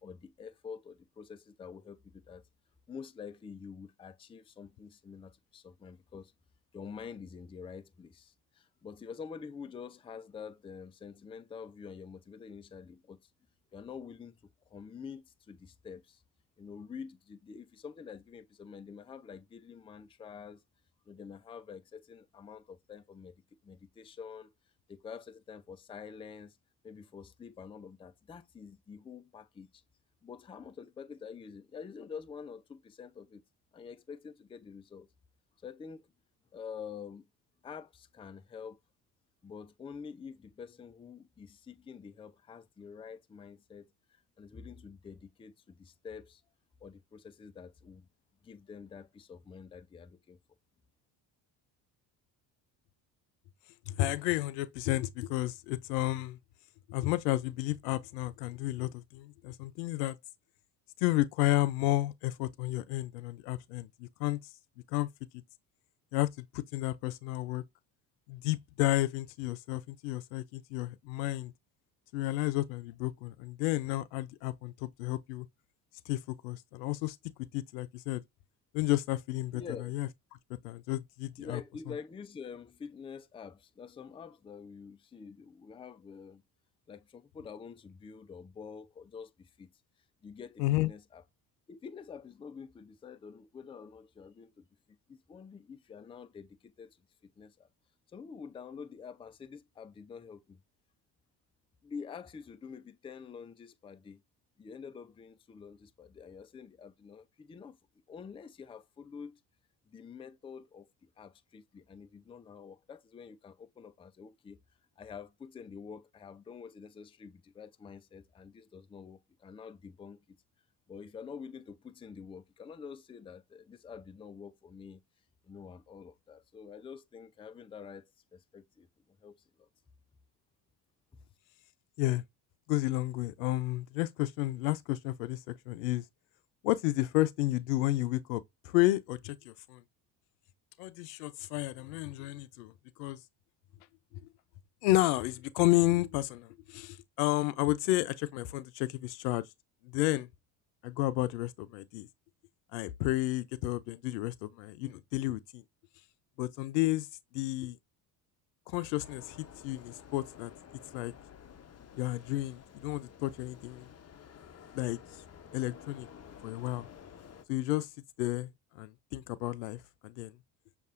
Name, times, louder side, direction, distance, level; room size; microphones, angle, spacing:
voice 1, 0.0-2.4 2.9-6.3 6.7-13.3 13.7-16.2 16.6-20.6 21.1-24.5 24.9-26.6 26.8-29.8 30.2-33.4 33.7-35.1 35.6-36.1 36.5-37.3 37.6-38.8 39.4-46.4 46.8-48.1 48.4-50.4 79.5-79.9 81.4-86.4 86.9-89.7 90.2-91.2 91.7-97.0 97.4-97.7 98.1-100.6 101.8-104.2 104.6-107.8 108.1-109.4 109.9-114.6 115.0-120.4 120.9-125.0 125.4-128.1 128.3-128.9 129.2-129.7, left 6 dB, 10° left, 0.4 m, -47 dB
voice 2, 53.9-56.4 56.9-60.2 61.0-64.4 64.9-65.1 66.1-67.6 68.3-71.5 72.1-75.5 76.1-77.2 77.5-78.2 78.7-80.1 80.6-81.6 90.6-90.9 132.0-132.2 132.7-136.0 136.6-139.8 140.8-142.7 143.0-143.2 144.8-149.5 149.8-150.3 150.8-152.1 152.7-155.6 156.4-157.1 157.3-157.8 158.7-160.5 160.9-161.1 161.9-163.9 164.7-165.0 165.5-166.1 166.4-166.9 167.5-167.9 168.2-170.4, left 17 dB, 85° left, 0.6 m, -31 dB
sound 1, 159.0-167.4, left 8 dB, 30° left, 0.7 m, -52 dB
6.5 x 2.5 x 2.4 m
hypercardioid pair, 65°, 50 cm